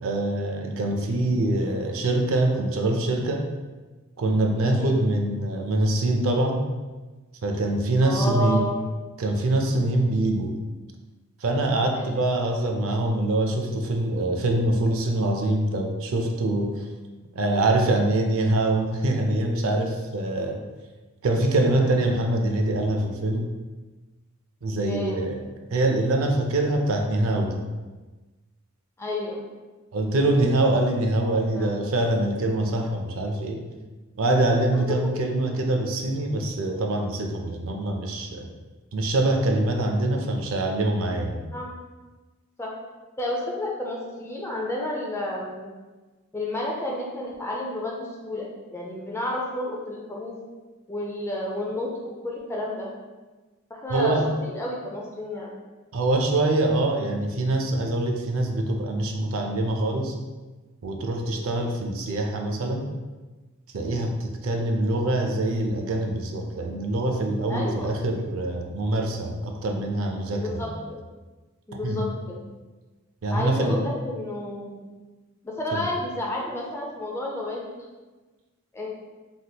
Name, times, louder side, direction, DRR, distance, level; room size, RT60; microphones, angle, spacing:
voice 1, 0.0-3.5 4.2-6.6 7.4-8.7 9.2-10.5 11.4-16.9 17.3-20.6 21.2-23.5 24.6-25.4 25.7-27.6 29.9-33.6 34.1-38.5 38.9-41.4 53.9-54.3 55.9-60.1 60.8-62.9 63.7-70.7 71.8-72.1 73.2-73.8 75.7-75.9, right 1 dB, 65° right, 3 dB, 0.4 m, -24 dB
voice 2, 8.0-8.8 11.9-12.2 24.8-25.2 29.0-29.4 31.3-31.7 34.7-35.1 41.5-41.7 42.6-42.7 43.2-45.7 46.3-50.3 50.9-52.9 53.7-55.5 61.3-61.5 67.5-67.9 70.3-71.0 71.7-72.4 73.3-74.9 75.4-77.8 78.7-78.9, left 1 dB, 10° left, -3 dB, 0.3 m, -31 dB
3.4 x 2.8 x 2.2 m, 1.2 s
head